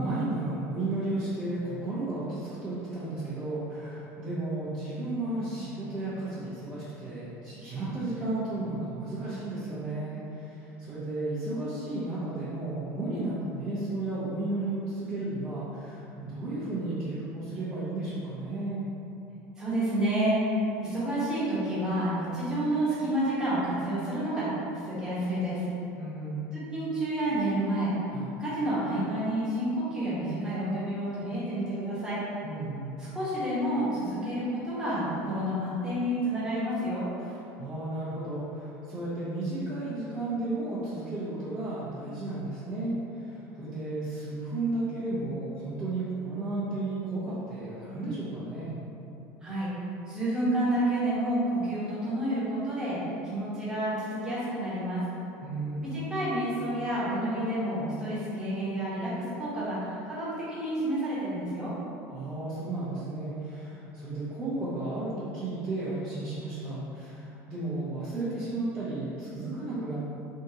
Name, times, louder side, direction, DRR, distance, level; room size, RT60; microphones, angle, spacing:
voice 1, 0.0-18.8 26.0-26.4 28.1-28.3 32.4-33.0 37.2-48.8 55.4-56.1 62.1-70.0, right 2 dB, 25° right, -12 dB, 0.7 m, -33 dB
voice 2, 19.6-20.4 20.8-24.5 24.9-25.7 26.5-27.9 28.4-32.2 33.1-37.0 49.4-49.7 50.1-53.0 53.2-55.0 55.8-59.1 59.4-61.7, right 1 dB, 10° right, -11 dB, 1.1 m, -29 dB
3.6 x 2.6 x 2.7 m, 2.8 s
cardioid pair, 145°, 7 cm